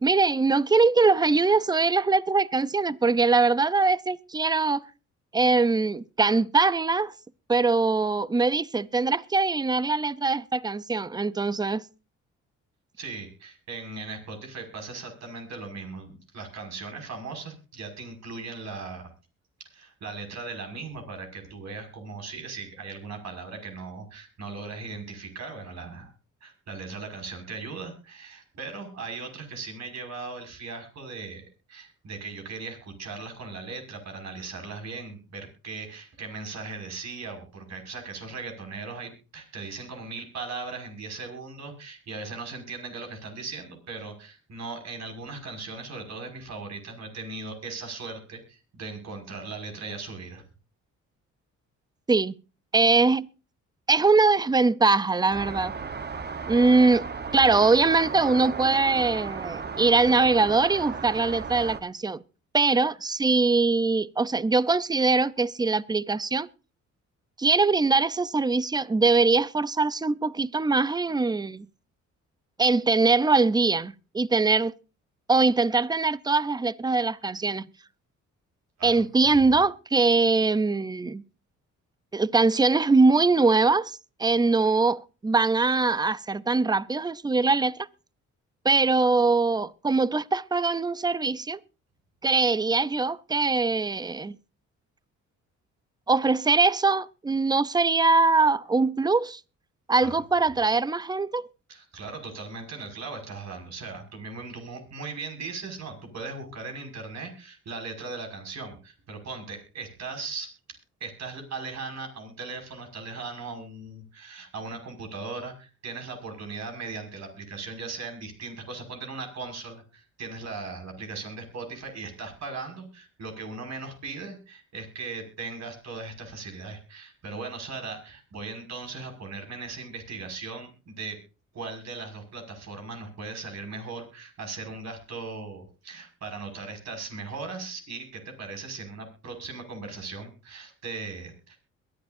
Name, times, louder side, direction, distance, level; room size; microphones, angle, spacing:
voice 1, 0.0-4.8 5.3-7.1 7.5-11.8 52.1-52.3 52.7-53.3 53.9-55.7 56.5-57.1 57.3-62.2 62.5-66.5 67.4-71.7 72.6-74.7 75.3-77.6 78.8-81.2 82.1-87.8 88.6-91.6 92.2-94.4 96.1-99.4 99.9-101.5, right 3 dB, 15° right, 0.6 m, -22 dB
voice 2, 13.0-19.1 19.7-26.1 26.4-50.4 78.8-79.0 100.0-100.1 101.7-110.5 111.0-131.2 131.5-141.6, right 4 dB, 60° right, 5.8 m, -38 dB
sound 1, 55.3-61.8, right 5 dB, 35° right, 1.1 m, -35 dB
22.5 x 11.5 x 2.7 m
cardioid pair, 90°, 30 cm